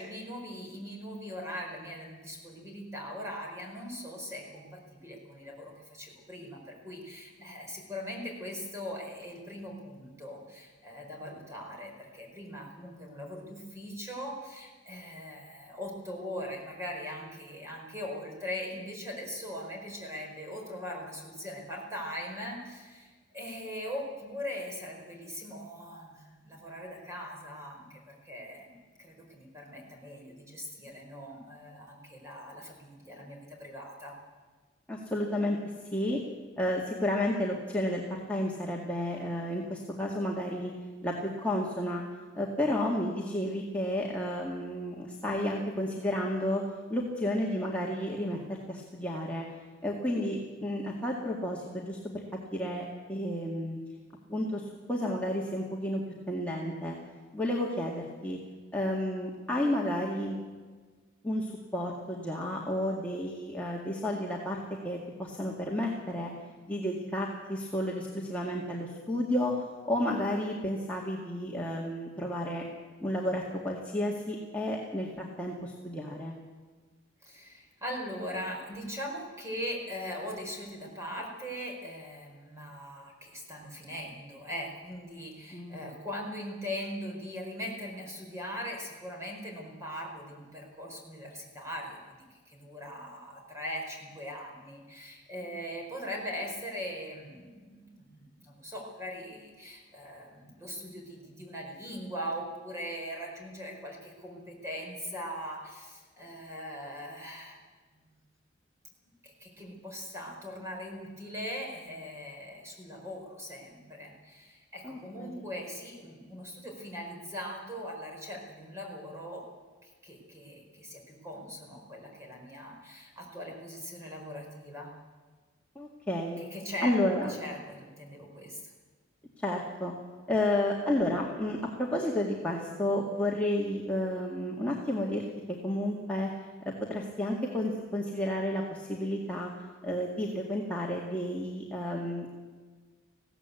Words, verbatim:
I miei nuovi i miei nuovi orari, la mia disponibilità oraria non so se è compatibile con il lavoro che facevo prima, per cui, ehm, sicuramente questo è è il primo punto, ehm, da valutare, perché prima comunque un lavoro di ufficio, ehm, otto ore, magari anche anche oltre, invece adesso a me piacerebbe o trovare una soluzione part-time, ehm, oppure sarebbe bellissimo lavorare da casa, anche perché credo che mi permetta meglio di gestire, no, ehm, anche la la famiglia, la mia vita privata. Assolutamente sì. Uhm, sicuramente l'opzione del part-time sarebbe, uhm, in questo caso magari la più consona, uhm, però mi dicevi che, uhm, stai anche considerando l'opzione di magari rimetterti a studiare. Ehm, quindi, mhmm, a tal proposito, giusto per capire, ehm, appunto su cosa magari sei un pochino più tendente, volevo chiederti, uhm, hai magari un supporto già o dei ehm, dei soldi da parte che ti possano permettere di dedicarti solo ed esclusivamente allo studio o magari pensavi di, ehm, trovare un lavoretto qualsiasi e nel frattempo studiare? Allora, diciamo che, ehm, ho dei soldi da parte, ehm, ma che stanno finendo, eh, quindi, Mh. ehm, quando intendo di rimettermi a studiare sicuramente non parlo di un percorso universitario, quindi che che dura tre, cinque anni. Ehm, potrebbe essere, mhmm, non lo so, magari, ehm, lo studio di di di una lingua, oppure raggiungere qualche competenza, ehm, che che che mi possa tornare utile, ehm, sul lavoro sempre. Ecco, Okay. comunque sì, uno studio finalizzato alla ricerca di un lavoro che che che che sia più consono a quella che è la mia attuale posizione lavorativa. Che che Okay. cerco, che Allora cerco, intendevo questo. certo. Ehm, allora, mhmm, a proposito di questo vorrei, uhm, un attimo dirti che comunque, ehm, potresti anche cons considerare la possibilità, uhm, di frequentare dei, ehm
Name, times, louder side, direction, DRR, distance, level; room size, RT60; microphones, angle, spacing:
voice 1, 0.0-34.1 77.2-107.6 107.9-108.0 109.2-119.4 119.8-124.9 126.4-126.9 127.2-128.7, equal, 15° right, 0 dB, 4.7 m, -40 dB
voice 2, 34.9-35.6 35.9-36.2 36.6-40.7 41.0-42.0 42.3-46.6 46.9-49.4 49.8-52.2 52.5-53.8 54.3-54.6 54.9-56.0 56.3-57.0 57.3-58.4 58.7-60.3 61.2-66.3 66.7-72.6 73.0-76.3 85.5-85.9 114.8-115.4 125.8-126.4 126.8-127.3 129.4-129.9 130.3-136.3 136.6-139.5 139.8-142.3, left 1 dB, 10° left, -4 dB, 1.9 m, -31 dB
20.0 x 16.0 x 8.3 m, 1.4 s
head